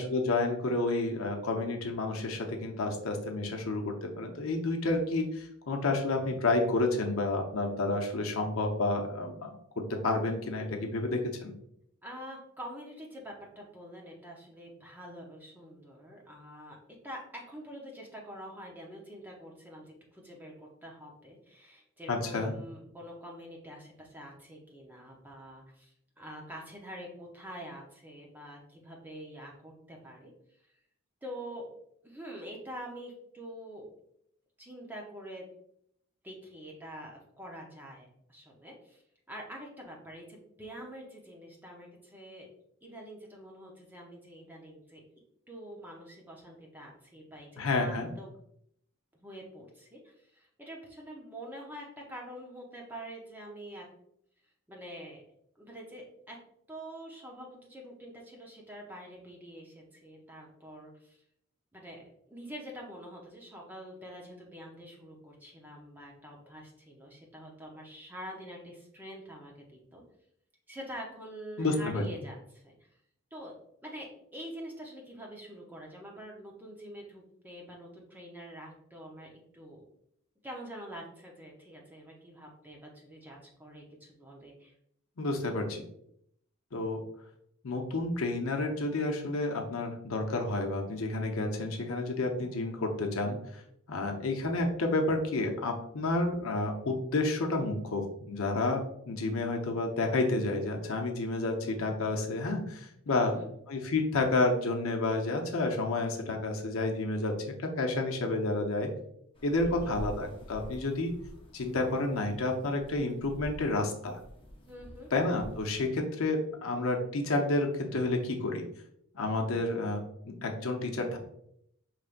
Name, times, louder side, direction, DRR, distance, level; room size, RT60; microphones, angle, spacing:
voice 1, 0.0-9.5 9.9-11.5 22.1-22.5 47.6-48.1 71.6-72.0 85.2-85.8 86.7-87.0 87.6-93.6 93.9-103.4 103.7-107.3 107.6-108.9 109.4-111.1 111.5-114.2 115.1-118.6 119.1-121.2, left 2 dB, 75° left, 2 dB, 0.7 m, -30 dB
voice 2, 12.0-16.8 17.0-30.3 31.2-31.7 32.0-33.9 34.6-35.5 36.2-39.0 39.3-42.5 42.8-45.0 45.5-47.5 47.8-48.3 49.2-53.9 54.7-55.2 55.6-56.4 56.7-61.2 61.7-70.0 70.7-72.9 73.3-73.5 73.8-79.8 80.4-84.7 103.1-103.5 109.8-109.9 114.7-115.1, equal, 10° right, -2 dB, 0.8 m, -46 dB
sound 1, 109.4-115.8, equal, 25° left, 0.7 m, -47 dB
5.1 x 3.3 x 2.5 m, 0.73 s
head